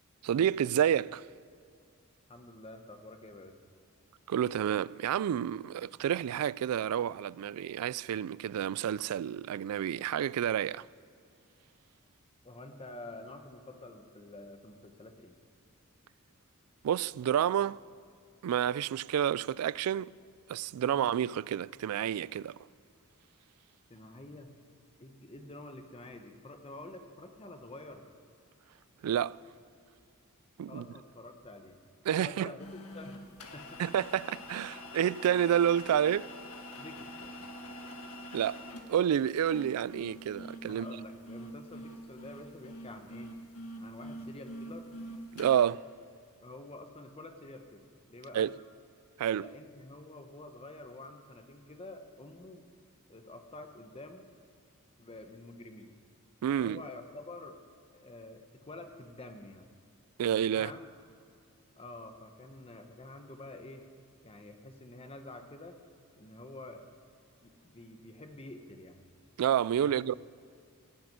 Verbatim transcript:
صديقي ازيك؟ الحمد لله، انت اخبارك ايه يا باشا؟ كله تمام يا عم. اقترح لي حاجة كده روق على دماغي، عايز فيلم كده، مسلسل أجنبي، حاجة كده رايقة. هو انت نوعك المفضل في ال- في المسلسلات ايه؟ بص، دراما ما فيش مشكلة، شوية أكشن بس دراما امم عميقة كده، اجتماعية كده. اجتماعيه. ايه ايه الدراما الاجتماعيه دي؟ اتفرج... طب اقول لك، اتفرجت على زواير؟ لا. خلاص، ما اتفرجش عليه. اتفرجت على ديكستر؟ ايه التاني ده اللي قلت عليه؟ ديكستر. لا. قول لي ايه، قول لي عن ايه كده، كلمني. هقول لك مسلسل ديكستر ده يا باشا بيحكي عن ايه؟ عن واحد سيريال كيلر. اه. هو اصلا اتولد سيريال كيلر ليه حلو. بقى؟ حلو. لان هو وهو صغير وهو عنده سنتين كده امه اتقطعت قدامه ب- بالمجرمين. فهو امم. يعتبر آه، اتولد في الدم يعني. يا فكان إله. عنده اه فكان فكان عنده بقى ايه، يعني يحس ان هي نزعه كده، ان هو بي بيحب يقتل يعني. اه، ميول إجرام.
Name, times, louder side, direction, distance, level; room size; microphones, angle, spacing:
voice 1, 0.2-1.3 4.3-10.9 16.8-17.8 18.4-20.1 20.5-22.6 29.0-29.4 30.6-30.9 32.1-32.5 33.8-36.3 38.3-38.6 38.9-40.9 45.4-45.8 48.3-48.5 49.2-49.5 56.4-56.8 60.2-60.7 69.4-70.1, right 9 dB, 80° right, 0.3 m, -29 dB
voice 2, 2.3-3.5 12.4-15.3 20.8-21.1 23.9-24.6 25.0-28.0 30.7-31.8 32.2-32.6 32.9-33.2 33.5-33.8 36.8-37.3 40.7-43.3 43.8-44.9 46.4-47.8 48.1-48.5 49.3-52.7 53.1-54.3 55.0-55.9 56.6-57.6 57.9-59.7 60.5-60.9 61.8-63.9 64.2-65.8 66.1-66.8 67.4-69.0 69.8-70.0, left 2 dB, 25° left, 1.1 m, -48 dB
sound 1, 32.6-45.6, equal, 80° left, 1.7 m, -45 dB
16.5 x 7.8 x 9.4 m
head